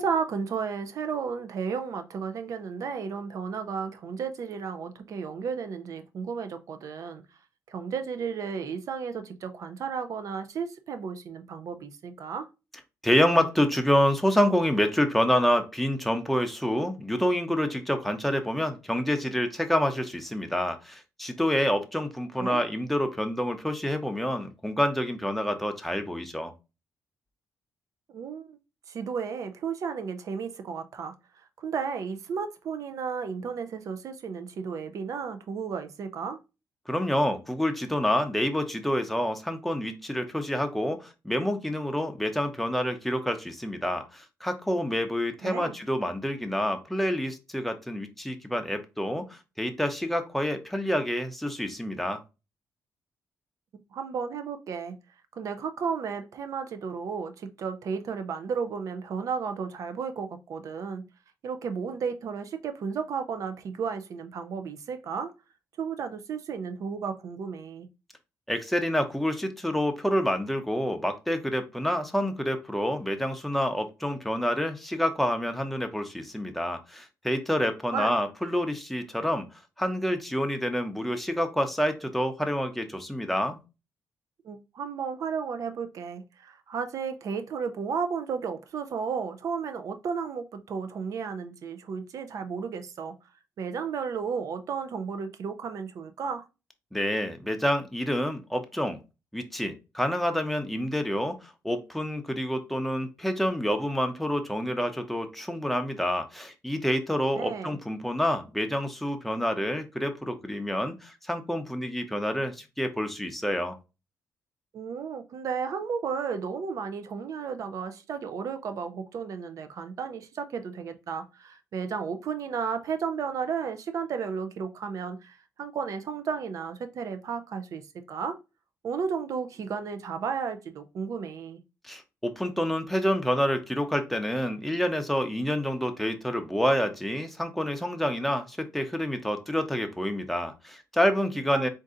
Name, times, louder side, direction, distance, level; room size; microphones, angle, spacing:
voice 1, 0.0-7.2 7.7-12.5 22.4-22.6 28.1-28.6 28.9-36.4 45.4-45.7 53.9-55.0 55.3-61.0 61.4-65.3 65.8-67.9 77.9-78.2 84.4-93.1 93.6-96.5 107.3-107.8 114.7-128.4 128.8-131.6 141.5-141.7, right 6 dB, 65° right, 0.6 m, -33 dB
voice 2, 13.0-26.5 36.9-52.2 68.5-79.5 79.8-83.6 96.9-99.0 99.3-113.8 131.8-141.7, equal, ahead, 0.8 m, -28 dB
3.8 x 2.6 x 3.7 m
cardioid pair, 85°, 6 cm